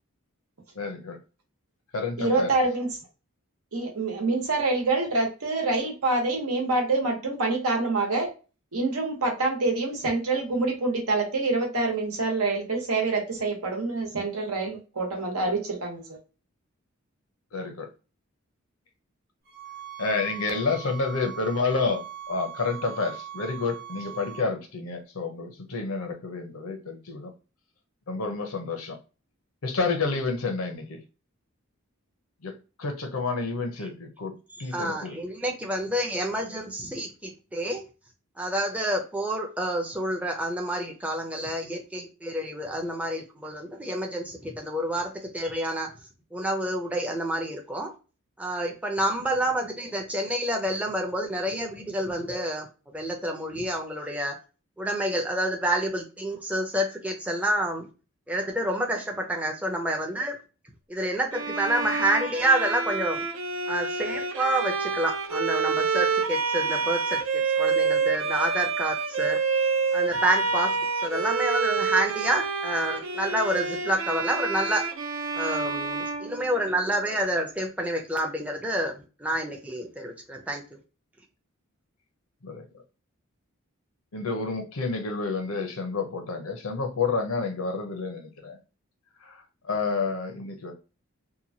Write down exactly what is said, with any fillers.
Very good. Current affairs. இருபத்தாறு means மின்சார ரயில்கள் ரத்து ரயில் பாதை மேம்பாட்டு மற்றும் பணி காரணமாக இன்றும் பத்தாம் தேதியும் சென்ட்ரல் கும்மிடிப்பூண்டி தளத்தில் இருபத்தாறு மின்சார ரயில்கள் சேவை ரத்து செய்யப்படும் சென்ட்ரல் ரயில் கோட்டம் வந்து அறிவிச்சிருக்காங்க சார். Very good. நீங்க எல்லாம் சொன்னது பெரும்பாலும் கரண்ட் அஃபேர்ஸ். Very good. நீங்க படிக்க ஆரம்பிச்சிட்டீங்க. ஸோ உங்களுக்கு சுற்றி என்ன நடக்குது என்பதை தெரிஞ்சுவிடும். ரொம்ப ரொம்ப சந்தோஷம். ஹிஸ்டாரிக்கல் ஈவெண்ட்ஸ் என்ன இன்னைக்கு? எக்கச்சக்கமான ஈவெண்ட்ஸ் இருக்கு. கொட்டி இன்னைக்கு வந்து எமர்ஜென்சி கிட்டே, அதாவது போர் சூழ்ற அந்த மாதிரி காலங்கள்ல இயற்கை பேரழிவு அந்த மாதிரி இருக்கும்போது வந்து அந்த எமர்ஜென்சி கிட் அந்த ஒரு வாரத்துக்கு தேவையான உணவு உடை அந்த மாதிரி இருக்கும். ஆஹ் இப்ப நம்ம எல்லாம் வந்துட்டு இந்த சென்னையில வெள்ளம் வரும்போது நிறைய வீடுகள் வந்து வெள்ளத்துல மூழ்கி அவங்களுடைய உடைமைகள், அதாவது வேல்யூபிள் திங்ஸ், சர்டிபிகேட்ஸ் எல்லாம் எடுத்துட்டு ரொம்ப கஷ்டப்பட்டாங்க. ஸோ நம்ம வந்து இதுல என்ன தெரிஞ்சுக்கலாம்னா, நம்ம ஹேண்டியா அதெல்லாம் கொஞ்சம் சேஃபா வச்சுக்கலாம். அந்த நம்ம சர்டிபிகேட்ஸ், இந்த பர்த் சர்டிபிகேட்ஸ் குழந்தைங்களுக்கு, இந்த ஆதார் கார்ட்ஸ், அந்த பேங்க் பாஸ்புக்ஸ் அதெல்லாமே வந்து ஹேண்டியா நல்லா ஒரு ஜிப்லாக் கவர்ல ஒரு நல்ல இன்னுமே ஒரு நல்லாவே அதை சேவ் பண்ணி வைக்கலாம் அப்படிங்கறது நான் இன்னைக்கு தெரிவிச்சுக்கிறேன். தேங்க்யூ. இந்த ஒரு முக்கிய நிகழ்வை வந்து ஷென்பா போட்டாங்க. ஷென்பா போடுறாங்க, இங்க வர்றது இல்லைன்னு நினைக்கிறேன். இன்னைக்கு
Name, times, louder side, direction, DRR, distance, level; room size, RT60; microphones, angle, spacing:
voice 1, 0.7-1.2 1.9-2.5 17.5-17.9 20.0-22.0 22.3-27.3 28.1-29.0 29.6-31.0 32.4-32.5 32.8-35.1 82.4-82.6 84.1-88.6 89.2-90.7, left 4 dB, 75° left, 5 dB, 0.7 m, -29 dB
voice 2, 2.2-2.9 3.7-8.3 8.7-16.0, right 3 dB, 90° right, 1 dB, 1.0 m, -26 dB
sound 1, 19.5-24.5, right 10 dB, 45° right, 1.0 m, -41 dB
voice 3, 34.7-37.8 38.4-45.1 45.3-45.9 46.3-47.9 48.4-52.7 52.9-54.4 54.8-57.9 58.3-60.4 60.9-63.2 63.7-69.4 69.9-70.8 71.0-74.8 75.3-75.8 76.4-80.8, right 1 dB, 5° right, 1 dB, 0.5 m, -28 dB
Bowed string instrument, 61.3-77.0, right 5 dB, 60° right, 0.4 m, -28 dB
2.9 x 2.2 x 2.6 m, 0.33 s
head